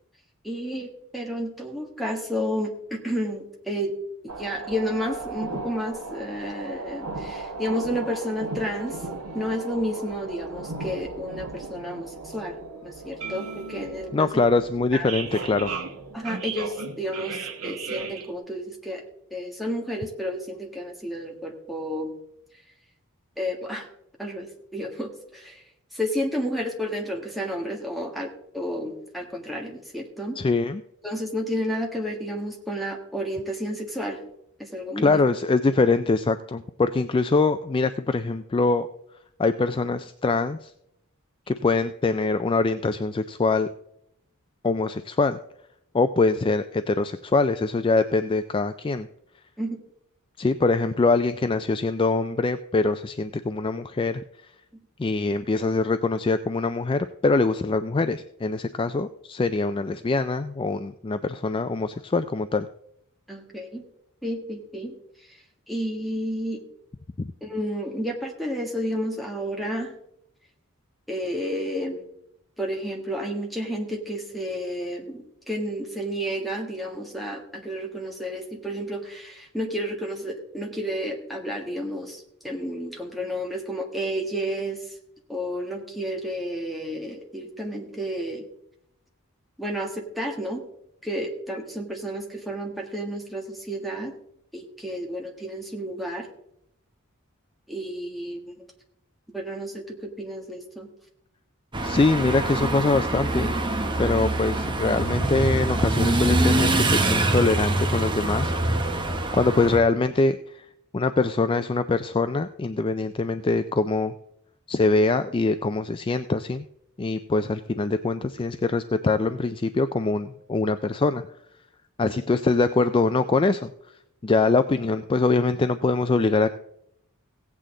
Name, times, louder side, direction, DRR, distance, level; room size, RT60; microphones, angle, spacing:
voice 1, 0.4-3.9 4.2-9.0 9.3-14.3 14.9-15.1 16.1-19.0 19.3-22.1 23.4-23.9 24.2-25.6 25.9-28.3 28.5-30.4 31.0-34.2 34.6-35.2 49.6-49.8 63.3-63.9 64.2-64.9 65.3-65.4 65.7-66.6 67.4-69.9 71.1-72.0 72.6-84.8 85.3-88.4 89.6-90.6 91.0-94.1 94.5-96.3 97.7-98.6 99.3-100.9, equal, ahead, 0 dB, 1.6 m, -31 dB
sound 1, 4.3-18.3, right 3 dB, 90° right, 1.2 m, -36 dB
voice 2, 14.1-15.7 30.4-30.8 35.0-38.9 39.4-40.7 41.5-43.7 44.6-45.4 45.9-49.1 50.4-54.5 55.0-62.7 67.2-67.3 101.8-103.6 104.0-108.5 108.9-109.1 109.3-110.7 110.9-114.1 114.7-116.6 117.0-121.2 122.0-123.7 124.2-126.5, left 3 dB, 25° left, 10 dB, 0.3 m, -23 dB
sound 2, 101.7-109.8, right 2 dB, 20° right, 1.0 m, -24 dB
16.5 x 8.4 x 3.8 m, 0.76 s
head